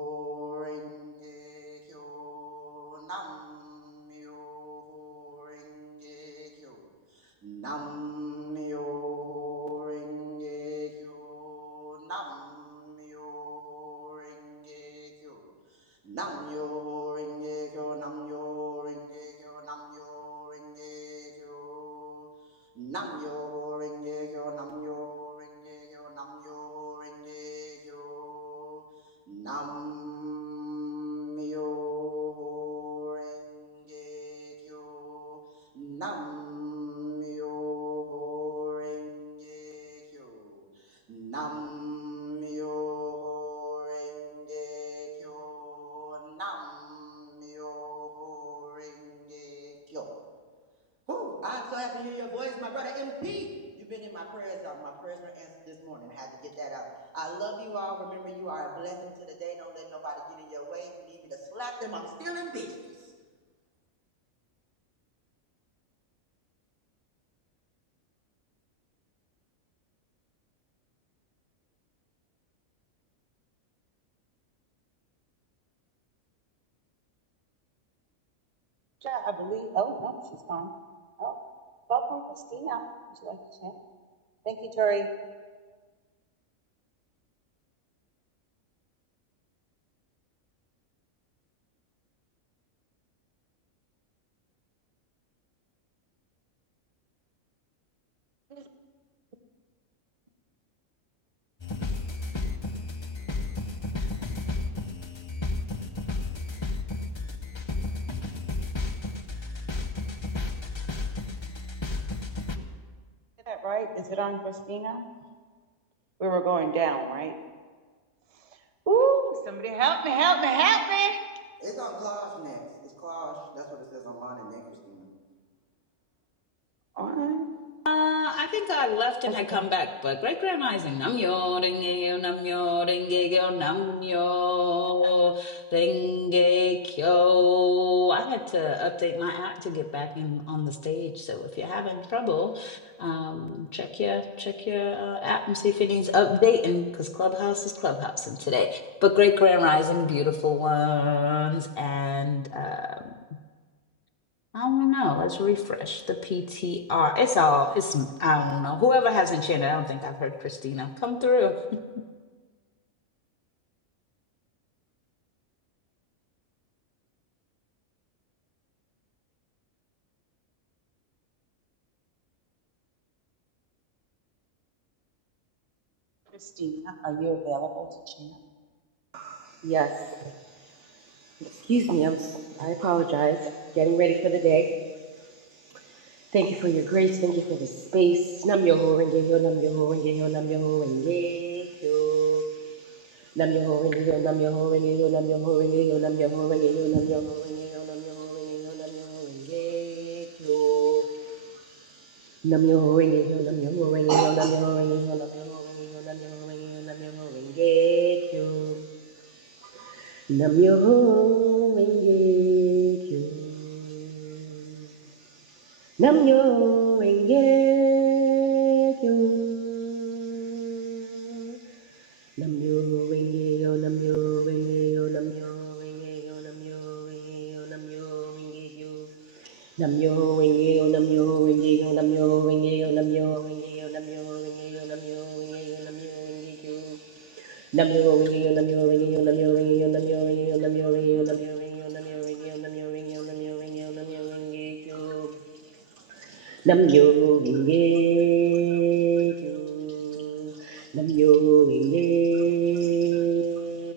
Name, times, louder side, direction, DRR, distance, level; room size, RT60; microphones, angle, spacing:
voice 1, 0.0-22.3 22.7-28.8 29.3-50.1 51.1-53.5 53.8-56.9 57.1-63.1 121.6-125.1, equal, 80° right, -2 dB, 3.1 m, -38 dB
voice 2, 79.0-80.1 80.5-80.7 81.2-81.4 81.9-82.2 82.5-82.8 83.2-83.7 84.5-85.1 98.5-98.6 113.5-115.0 116.2-117.3 118.9-121.2 127.0-127.5 129.3-129.7 176.4-178.4, right 6 dB, 30° right, 7 dB, 0.8 m, -27 dB
sound 1, 101.6-112.6, left 3 dB, 25° left, 0.9 m, -32 dB
voice 3, 127.8-153.1 154.5-161.8, left 5 dB, 55° left, 8 dB, 0.7 m, -25 dB
voice 4, 179.1-245.4 246.1-253.9, right 7 dB, 60° right, 7 dB, 1.1 m, -24 dB
15.5 x 12.5 x 6.3 m, 1.5 s
omnidirectional pair, 1.4 m